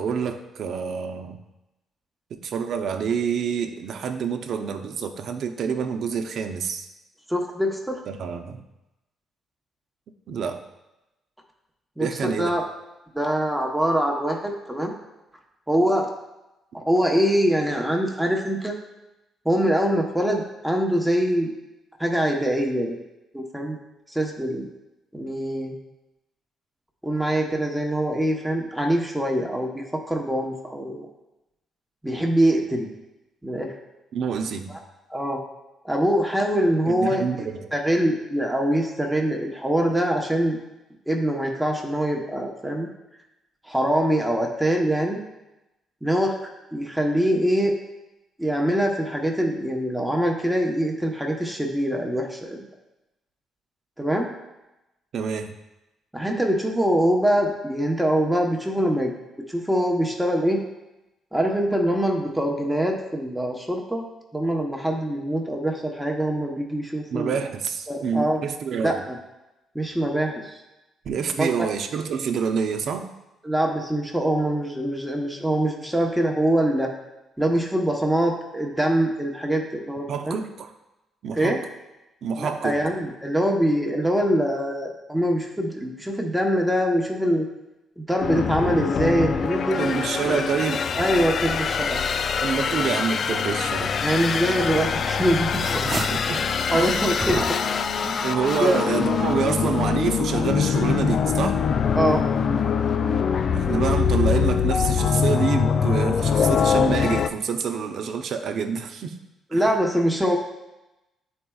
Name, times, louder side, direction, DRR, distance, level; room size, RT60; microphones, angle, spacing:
voice 1, 0.0-1.4 2.4-6.9 8.1-8.6 10.3-10.6 12.0-12.5 34.1-34.8 36.9-37.7 55.1-55.6 67.1-69.0 71.0-73.1 80.1-80.7 81.2-81.6 82.2-82.8 89.8-90.9 92.4-93.9 95.8-96.5 96.7-97.0 98.2-101.6 103.5-109.2 109.5-109.8, right 6 dB, 65° right, 6 dB, 0.7 m, -27 dB
voice 2, 7.3-8.0 12.0-12.6 13.1-14.9 15.7-16.1 16.7-18.8 19.4-21.5 22.0-23.0 23.3-23.8 24.1-24.7 25.1-25.7 27.0-31.1 32.0-32.9 33.4-33.7 35.1-35.4 35.8-37.3 37.7-40.6 41.1-42.9 43.6-45.2 46.0-46.4 46.7-47.8 48.4-52.6 54.0-54.3 56.1-59.1 59.5-60.6 61.3-64.0 64.3-67.4 67.9-68.4 68.8-69.2 69.7-70.5 71.4-71.5 73.4-76.9 77.4-80.4 81.3-81.6 82.4-87.5 88.0-89.8 91.0-92.0 94.0-95.8 96.7-97.6 98.0-98.2 98.6-98.8 101.9-102.2 109.5-110.4, equal, 5° right, 0 dB, 0.9 m, -23 dB
sound 1, 88.2-107.3, left 6 dB, 50° left, 0.3 m, -23 dB
sound 2, 95.4-96.4 97.2-97.9, right 3 dB, 25° right, 0.5 m, -32 dB
10.0 x 4.3 x 2.3 m, 0.97 s
cardioid pair, 90°, 0 cm